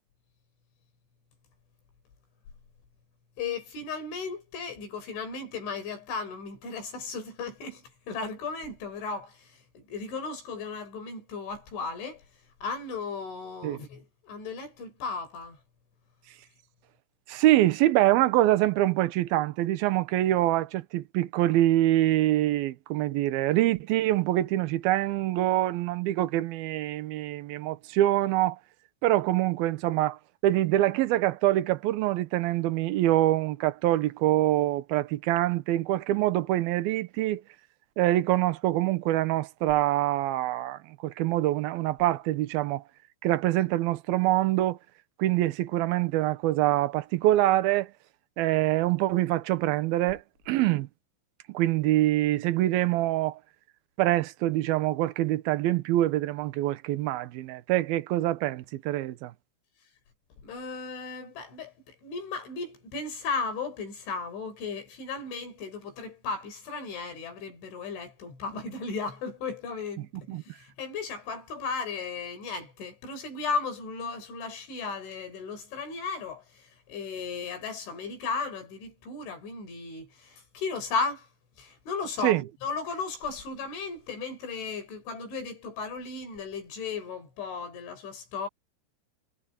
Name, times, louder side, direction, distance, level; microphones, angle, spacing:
voice 1, 3.4-12.2 12.6-15.6 60.4-81.3 81.6-88.5, left 4 dB, 70° left, 7.5 m, -35 dB
voice 2, 17.3-28.6 29.0-37.4 38.0-42.8 43.2-44.8 45.2-47.9 48.4-50.9 51.5-53.4 54.0-59.3 70.3-70.4 82.2-82.4, right 15 dB, 75° right, 2.3 m, -25 dB
omnidirectional pair, 5.6 m